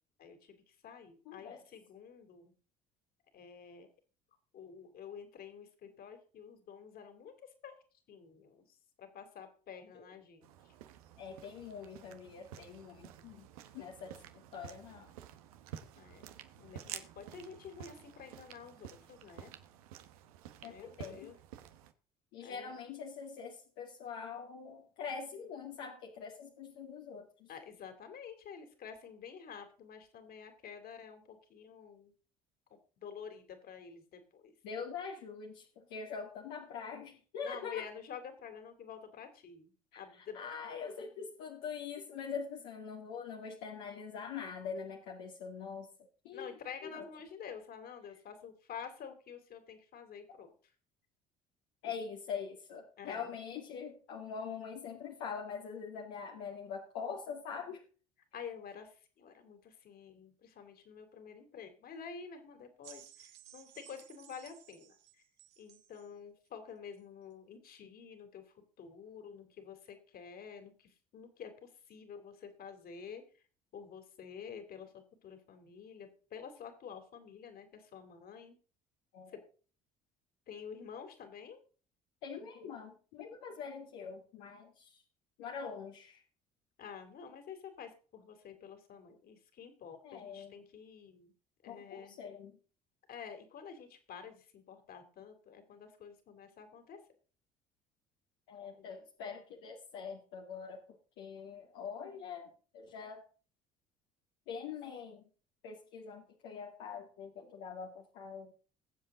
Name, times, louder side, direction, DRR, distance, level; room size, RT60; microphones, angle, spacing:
voice 1, 0.2-2.5 3.3-3.9 4.5-7.3 7.6-7.7 8.1-10.7 16.0-19.5 20.6-21.4 22.4-22.7 27.5-32.1 33.0-34.5 37.4-40.4 46.3-50.5 51.8-51.9 53.0-53.3 58.3-65.0 65.6-73.2 73.7-78.6 79.3-79.4 80.5-81.6 86.8-91.3 91.6-92.2 93.1-97.0 98.7-99.0, left 7 dB, 55° left, 7 dB, 3.5 m, -49 dB
voice 2, 1.3-1.6 9.9-10.0 11.2-13.5 13.7-14.2 14.5-15.1 20.6-21.3 22.3-27.5 34.6-37.8 39.9-45.9 46.2-46.5 46.8-47.1 51.8-57.8 79.1-79.4 82.2-85.0 85.4-86.2 90.0-90.6 91.7-92.6 98.5-103.2 104.5-105.2 105.6-108.5, left 6 dB, 75° left, -1 dB, 2.2 m, -44 dB
sound 1, 10.4-21.9, right 10 dB, 85° right, 1.2 m, -51 dB
sound 2, 62.8-66.1 67.0-67.1, right 12 dB, 70° right, 1.4 m, -57 dB
20.5 x 7.7 x 3.8 m, 0.39 s
hypercardioid pair, 65°, 18 cm